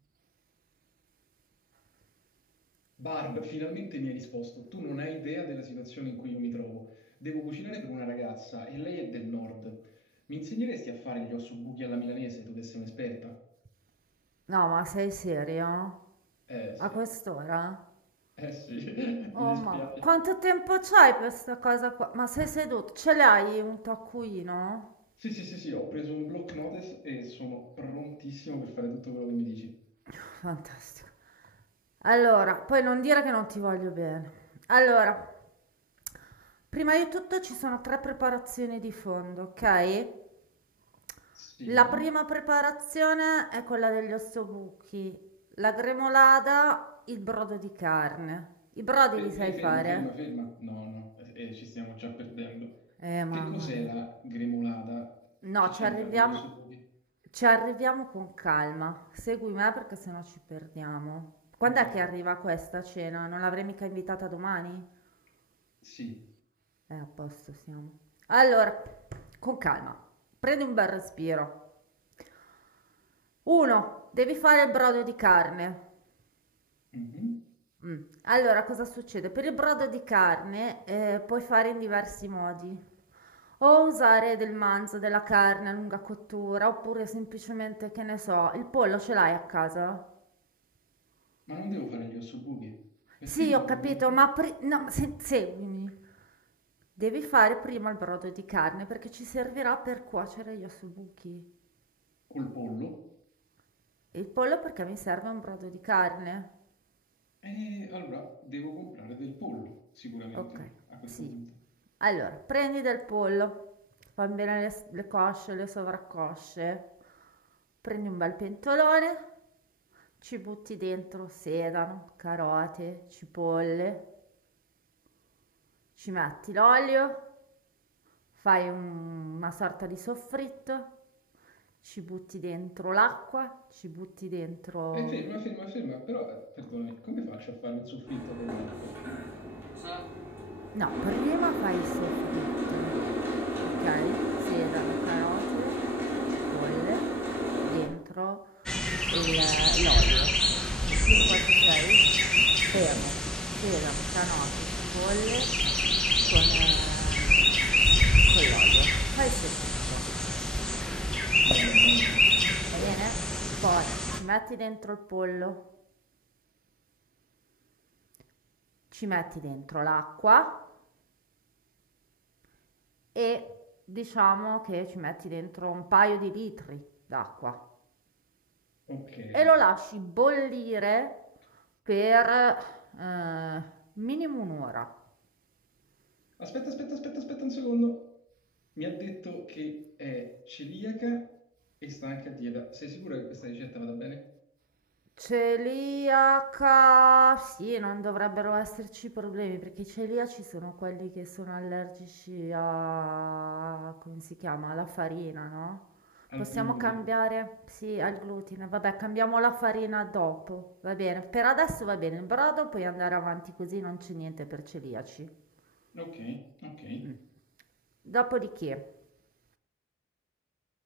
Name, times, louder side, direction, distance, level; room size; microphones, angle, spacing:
voice 1, 3.0-9.7 10.3-13.4 16.5-17.0 18.4-20.0 25.2-29.7 41.3-42.0 49.2-52.7 53.3-55.1 55.7-56.7 61.6-61.9 65.8-66.2 76.9-77.4 91.5-92.7 93.2-94.2 102.3-102.9 107.4-110.6 110.9-111.5 134.9-138.9 150.9-151.4 152.7-153.0 161.5-162.2 162.6-163.0 178.9-179.5 186.4-188.0 188.8-189.7 190.0-191.2 191.8-194.2 206.3-206.9 215.9-217.0, equal, 75° left, 2.1 m, -37 dB
voice 2, 14.5-15.9 16.8-17.8 19.4-24.9 30.1-31.1 32.0-34.3 34.7-35.3 36.7-40.1 41.7-45.2 45.6-48.5 48.8-50.0 53.0-53.9 55.4-56.5 57.3-59.0 59.3-60.2 60.5-61.3 61.6-64.8 66.9-67.3 67.7-67.9 68.3-68.8 69.1-69.9 70.4-71.5 73.5-75.8 77.8-78.0 78.3-82.8 83.6-90.0 93.3-95.9 97.0-101.4 104.1-106.5 110.3-110.7 111.2-111.3 112.0-113.5 114.2-116.8 117.8-119.2 120.2-123.0 123.3-124.0 126.0-127.2 128.4-130.8 132.0-133.5 133.8-135.1 140.7-142.9 143.8-144.2 144.5-145.8 146.5-147.1 147.6-148.4 149.1-150.3 151.3-151.4 151.6-152.0 152.7-153.1 153.6-154.7 154.9-155.5 156.3-159.5 159.9-160.0 162.7-163.1 163.6-163.9 164.2-165.6 168.9-170.6 173.2-173.4 173.9-176.8 177.1-177.6 179.3-181.1 181.9-183.7 184.0-184.9 195.2-205.8 206.6-207.5 207.8-214.5 214.7-215.3 217.0-217.1 218.1-218.8, right 4 dB, 50° right, 0.5 m, -27 dB
Boat Water vehicle, 138.1-147.9, equal, 15° right, 2.2 m, -32 dB
sound 1, 148.7-164.2, left 1 dB, 5° left, 0.8 m, -24 dB
9.7 x 7.2 x 6.2 m
head